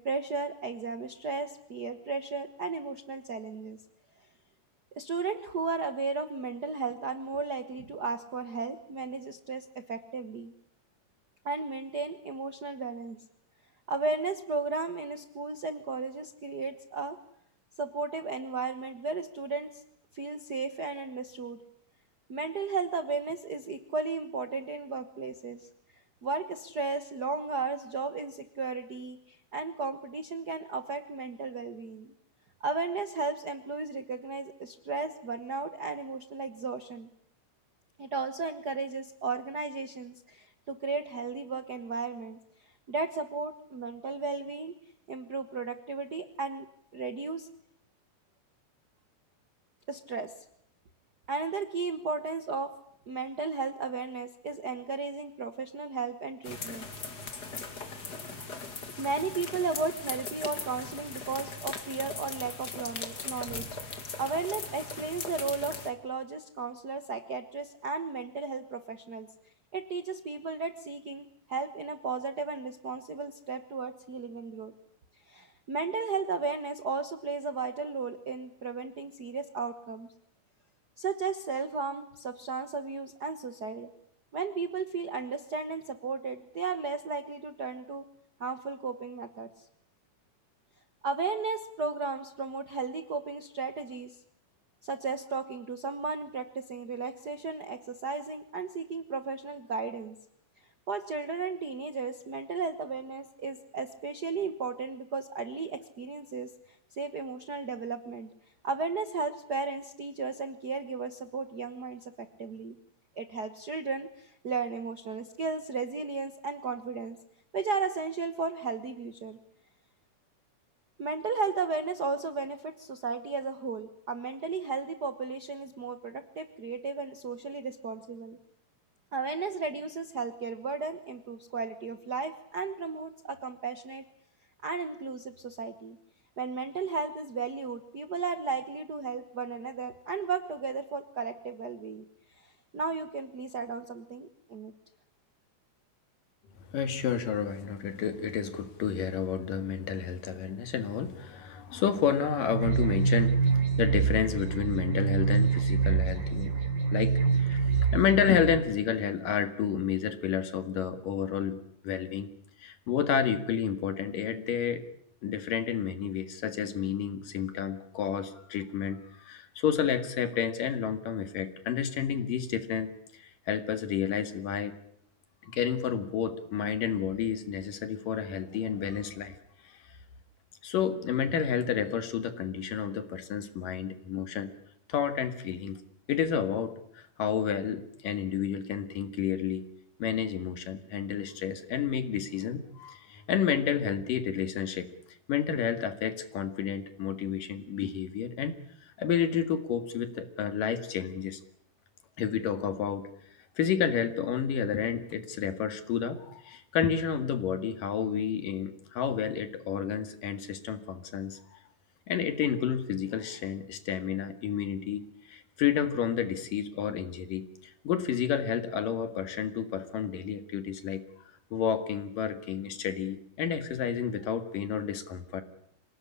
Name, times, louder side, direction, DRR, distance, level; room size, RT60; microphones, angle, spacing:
voice 1, 0.0-3.8 4.9-10.5 11.4-13.2 13.9-17.2 17.8-19.8 20.1-21.6 22.3-25.7 26.2-32.1 32.6-37.1 38.0-42.4 42.9-44.7 45.1-46.6 46.9-47.5 49.9-50.3 51.3-52.7 53.1-56.9 58.4-58.6 59.0-63.8 64.2-69.3 69.7-74.7 75.3-80.1 81.0-83.9 84.3-88.0 88.4-89.7 91.0-94.2 94.8-100.1 100.9-106.5 106.9-108.3 108.6-112.8 113.2-117.2 117.5-119.4 121.0-128.4 129.1-134.0 134.6-136.0 136.4-142.0 142.4-144.7, right 4 dB, 65° right, 10 dB, 0.9 m, -34 dB
sound 1, 56.4-65.9, left 4 dB, 35° left, 2.5 m, -39 dB
voice 2, 146.7-156.5 156.9-157.6 157.9-161.6 161.8-162.3 162.6-164.8 165.2-174.7 175.4-179.4 179.7-179.8 180.6-184.5 184.9-185.8 186.1-189.7 190.0-194.9 195.3-198.5 199.0-201.4 202.2-203.1 203.6-211.4 212.1-217.5 217.9-221.0 221.5-225.4, left 8 dB, 85° left, 10 dB, 3.6 m, -30 dB
sound 2, 152.5-158.6, right 5 dB, 35° right, 3.9 m, -26 dB
26.0 x 18.5 x 10.0 m, 0.70 s
omnidirectional pair, 3.7 m